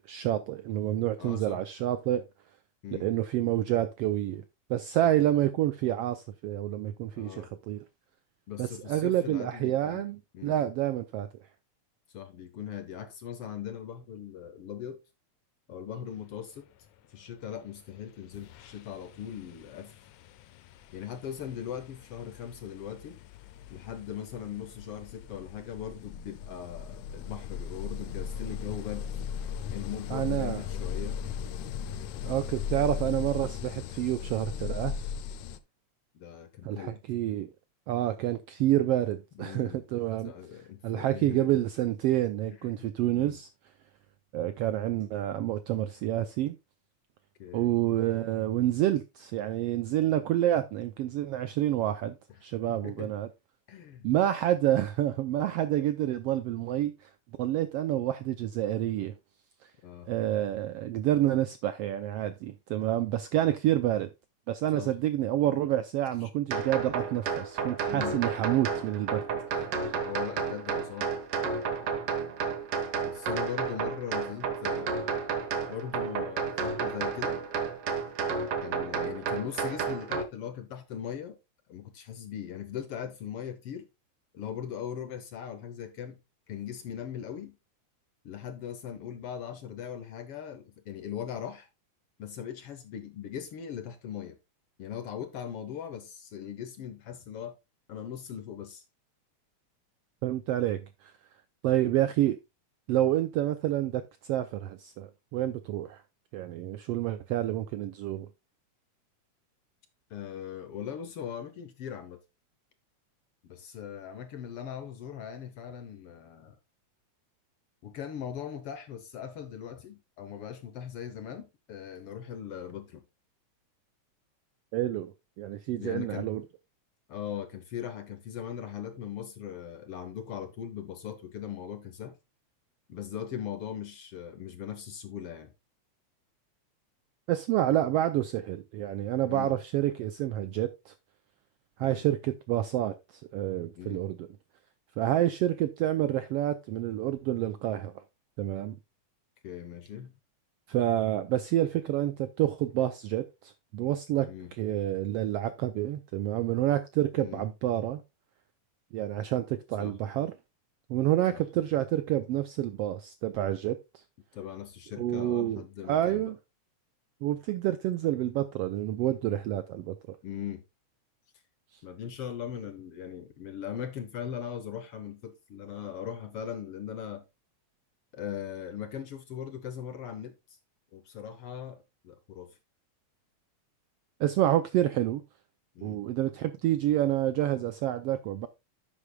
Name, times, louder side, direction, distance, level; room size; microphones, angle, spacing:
voice 1, 0.0-2.2 3.0-4.4 4.7-7.8 8.6-11.3 30.1-30.6 32.2-34.9 36.6-37.5 37.9-40.3 40.8-43.5 44.3-46.5 47.5-52.2 52.4-53.3 54.0-57.1 57.4-59.1 59.6-59.7 60.1-64.1 64.5-69.2 69.5-69.9 100.2-101.1 101.6-102.4 102.9-106.0 106.3-108.3 124.7-126.4 137.3-140.9 141.8-144.3 145.0-147.9 148.4-148.8 150.7-158.0 158.9-160.3 160.9-163.8 165.0-165.6 165.9-166.4 167.2-170.2 184.2-185.2 185.8-188.5, right 13 dB, 85° right, 1.4 m, -28 dB
voice 2, 1.2-1.6 2.8-3.1 5.0-5.1 7.1-7.5 8.5-10.1 10.3-10.6 12.1-15.0 15.7-16.7 17.1-20.0 20.9-23.2 23.7-29.2 29.7-31.2 36.1-37.0 39.3-39.8 40.2-41.6 42.6-43.4 47.4-47.7 52.7-53.1 53.7-54.1 59.8-60.1 64.7-64.9 66.2-66.3 67.8-68.2 69.5-71.1 73.0-75.4 75.7-77.4 78.6-81.4 81.7-83.9 84.3-86.2 86.5-87.6 88.2-91.7 92.2-94.4 94.8-97.6 97.9-98.8 110.1-112.2 113.4-116.6 117.8-123.0 125.8-126.3 127.1-132.2 132.9-135.5 139.3-139.5 141.8-142.0 143.8-144.0 149.4-150.2 154.2-154.5 157.2-157.4 159.8-160.0 161.3-161.4 164.3-166.3 170.2-170.6 171.8-177.2 178.1-180.6 180.9-182.6 185.7-186.0, left 9 dB, 65° left, 1.5 m, -40 dB
sound 1, 17.8-18.0 18.3-35.6, left 7 dB, 90° left, 2.1 m, -38 dB
sound 2, 66.5-80.2, right 5 dB, 55° right, 2.2 m, -32 dB
11.0 x 8.2 x 2.3 m
omnidirectional pair, 3.4 m